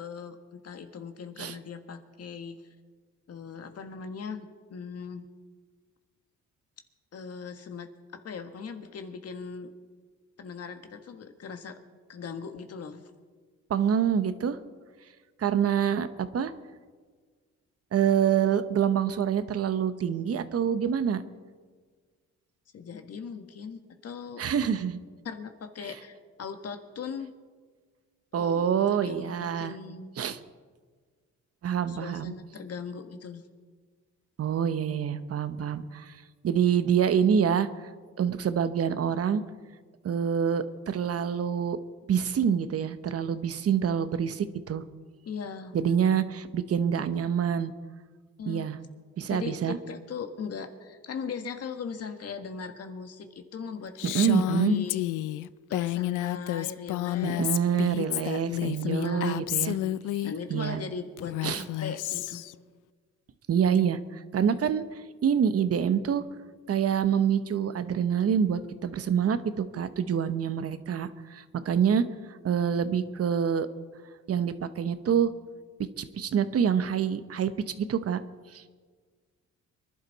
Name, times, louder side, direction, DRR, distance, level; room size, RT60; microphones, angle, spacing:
voice 1, 0.0-2.6 3.3-5.3 7.1-7.9 8.2-9.7 10.4-11.8 12.1-13.1 22.7-24.7 25.2-27.3 28.4-30.1 31.9-33.4 45.2-45.8 48.4-48.7 49.3-55.0 55.7-57.4 58.1-59.5 60.2-62.4, left 5 dB, 55° left, 7 dB, 1.6 m, -39 dB
voice 2, 13.7-14.6 15.4-16.5 17.9-21.2 24.4-25.0 28.3-29.8 30.2-30.4 31.6-32.3 34.4-36.2 36.4-37.7 38.2-39.4 40.0-41.8 42.1-44.8 45.7-47.7 48.5-48.8 49.2-49.8 54.0-54.8 57.2-59.8 60.1-60.2 60.5-60.8 61.4-61.6 63.5-64.8 65.2-66.2 66.7-72.0 72.4-73.7 74.3-75.3 76.0-77.5 77.8-78.2 78.5-78.6, right 8 dB, 50° right, 12 dB, 1.0 m, -26 dB
Female speech woman speaking, 54.0-60.3 61.2-62.5, left 15 dB, 85° left, 0.5 m, -30 dB
24.5 x 11.5 x 4.1 m, 1.5 s
cardioid pair, 90°, 30 cm